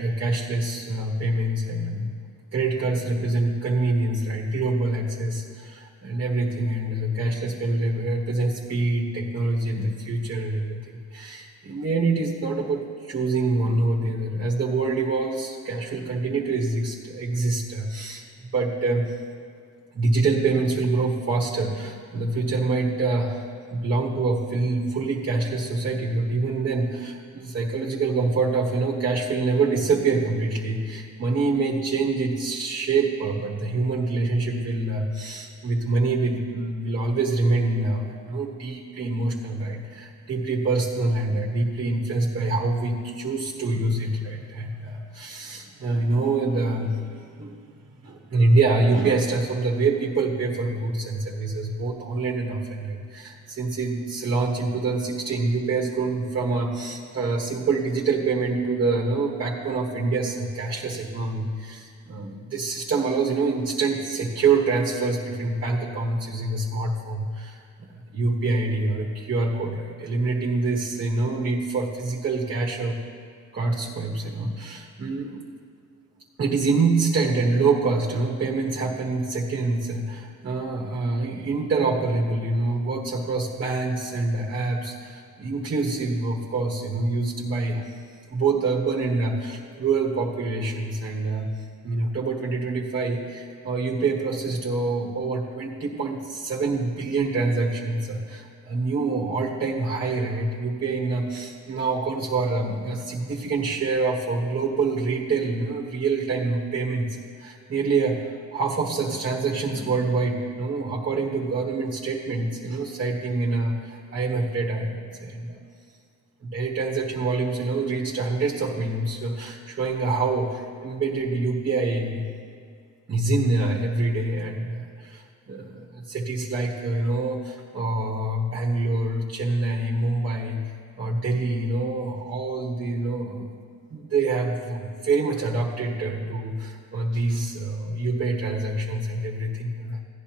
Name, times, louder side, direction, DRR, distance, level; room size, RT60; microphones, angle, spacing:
voice 1, 0.0-2.1 2.5-19.2 19.9-47.6 48.0-73.0 73.5-75.4 76.4-88.0 88.3-115.6 116.4-122.3 123.1-133.5 133.9-140.0, right 3 dB, 45° right, -1 dB, 1.3 m, -26 dB
16.0 x 10.0 x 3.0 m, 2.2 s
cardioid pair, 90°, 30 cm